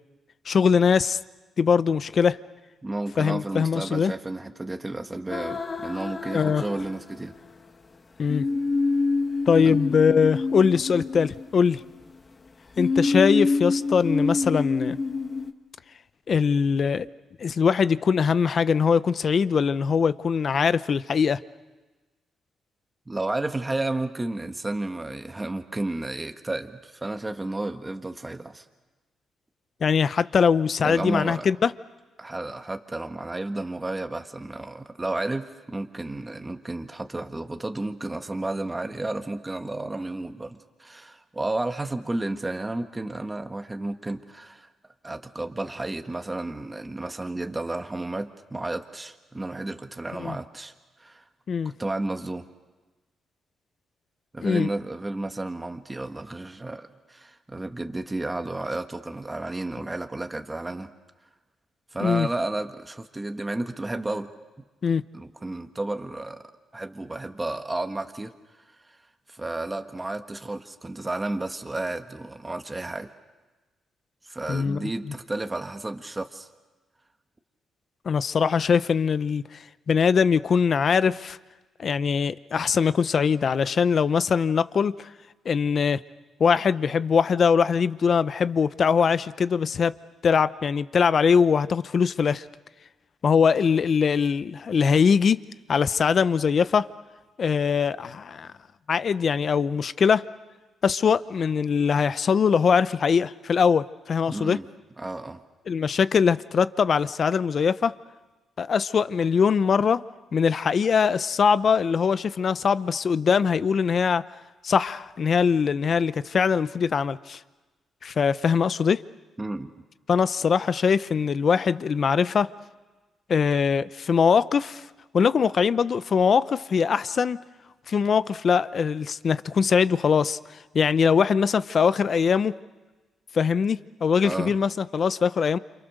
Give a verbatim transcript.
شغل ناس دي برضو مشكلة. ممكن اه فاهم في فاهم اقصد المستقبل ايه. شايف ان الحتة دي هتبقى سلبية أوي، لأن هو ممكن ياخد آه. شغل لناس كتير. مم. طيب آه، قول لي السؤال التالي، قول لي انت شايف يا اسطى ان مثلا ال... الواحد يكون اهم حاجة ان هو يكون سعيد ولا ان هو يكون عارف الحقيقة؟ لو عارف الحقيقة ممكن إنسان ما- ممكن يكتئب، فأنا شايف إن هو يفضل سعيد أحسن. يعني حتى لو السعادة هيبقى دي معناها مغ... كدبة؟ ح- حتى لو معناه يفضل مغيب أحسن. لو لو عرف ممكن ممكن يتحط تحت ضغوطات، وممكن أصلا بعد ما عارف يعرف ممكن الله أعلم يموت برضه. وعلى حسب كل إنسان. يعني أنا ممكن أنا واحد ممكن أتقبل حقيقة مثلا إن مثلا جدي الله يرحمه مات ما عيطتش، إن أنا الوحيد اللي كنت في العيلة ما امم عيطتش، امم كنت قاعد مصدوم. غير امم الناس، غير مثلا مامتي ولا غير غير جدتي قعدوا يعيطوا كانوا زعلانين، والعيلة كلها كانت زعلانة. فأنا امم لا، أنا شفت جدي مع إني كنت بحبه أوي، امم كنت طبعا بحبه وبحب أقعد معاه كتير. فلا ما عيطتش خالص، كنت زعلان بس وقاعد وما عملتش أي حاجة. فدي أمم. بتختلف على حسب الشخص. انا الصراحة شايف ان البني ادم يكون عارف يعني احسن ما يكون سعيد، علشان لو مثلا نقل ان واحد بيحب واحدة والواحدة دي بتقول انا بحبه وبتاع، وهو عايش الكذبة بس هي بتلعب، يعني بتلعب عليه وهتاخد فلوس في الاخر. ما هو ال- ال- ال- اللي هيجي على السعادة المزيفة آه، عائد يعني أو مشكلة أسوأ من اللي هيحصل له لو هو عارف الحقيقة في الأول. فاهم أقصد إيه؟ امم اه اه المشاكل اللي هتترتب على السعادة المزيفة أسوأ مليون مرة من الحقيقة الصعبة اللي هو شايف إنها صعبة، بس قدام هيقول إن هي صح، إن هي ال- إن هي اللي كانت فعلا المفروض يتعمل. فا- فاهم أقصد إيه؟ امم فأنا الصراحة شايف إن الواحد المعرفة آه، في مواقف، ولنكن واقعيين برضو، في مواقف هي احسن وفي مواقف لا، آه، انك تكون سعيد وخلاص. يعني لو واحد مثلا في اواخر ايامه، فاهمني، او راجل اه كبير مثلا خلاص في اخر ايامه،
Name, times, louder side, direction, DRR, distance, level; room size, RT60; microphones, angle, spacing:
voice 1, 0.5-1.2 1.6-2.4 3.2-4.1 6.3-6.6 8.2-8.5 9.5-11.8 12.8-15.0 16.3-17.1 17.4-21.4 29.8-31.7 50.2-50.4 51.5-51.7 54.4-54.7 62.0-62.3 64.8-65.0 74.5-74.9 78.0-79.4 79.9-81.4 81.8-85.1 85.4-86.0 86.4-89.9 90.2-92.4 93.2-95.4 95.7-96.9 97.4-98.5 98.9-100.2 100.8-104.6 105.7-107.9 108.6-110.0 110.3-114.2 114.6-117.4 118.0-119.0 120.1-122.5 123.3-124.8 125.1-127.4 127.9-130.4 130.7-132.5 133.3-135.6, left 6 dB, 50° left, 15 dB, 0.7 m, -22 dB
voice 2, 2.8-7.3 9.6-9.8 23.1-28.6 30.8-31.4 32.2-44.7 45.0-50.7 51.0-51.2 51.8-52.5 54.3-60.9 61.9-64.3 65.1-66.4 66.7-68.3 69.3-73.1 74.2-76.5 104.3-104.7 105.0-105.4 119.4-119.7 134.2-134.5, right 2 dB, 15° right, 6 dB, 1.4 m, -32 dB
sound 1, 5.3-7.5 8.3-12.0 12.8-15.5, left 3 dB, 35° left, 1.7 m, -26 dB
28.5 x 27.0 x 6.6 m, 1.2 s
cardioid pair, 95°, 0 cm